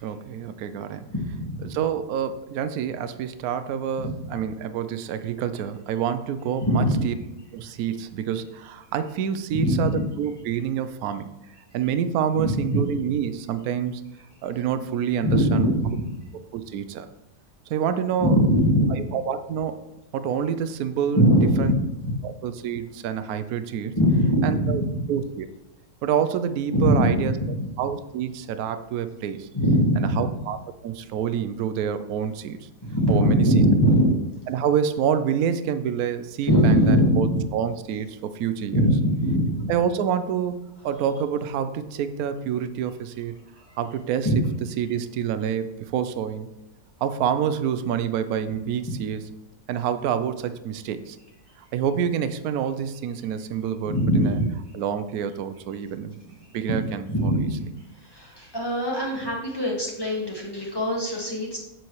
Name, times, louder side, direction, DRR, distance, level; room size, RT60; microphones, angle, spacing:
voice 1, 0.0-1.1 1.6-7.1 7.5-9.9 10.2-11.3 11.7-14.0 14.4-15.7 16.5-17.1 17.7-18.4 18.9-19.8 20.1-21.2 21.6-21.7 22.2-24.0 24.4-24.8 25.1-25.5 26.0-27.3 27.8-29.5 30.0-30.6 30.8-32.7 33.1-33.5 34.5-38.8 39.7-43.3 43.8-44.3 44.8-46.5 47.0-49.2 49.7-51.2 51.7-54.4 54.7-56.2 56.5-57.3, right 8 dB, 70° right, 11 dB, 1.0 m, -27 dB
voice 2, 1.1-1.7 4.0-4.1 6.6-7.0 9.5-10.0 12.3-12.5 15.2-15.9 18.2-19.0 21.1-22.1 23.9-25.1 26.7-27.3 29.5-30.3 32.8-34.1 36.4-37.4 38.7-39.7 43.7-43.8 44.2-44.4 53.9-54.4 56.7-56.8 57.1-57.6 57.9-61.6, equal, 15° left, -3 dB, 1.7 m, -21 dB
7.7 x 7.1 x 3.1 m, 0.95 s
omnidirectional pair, 1.7 m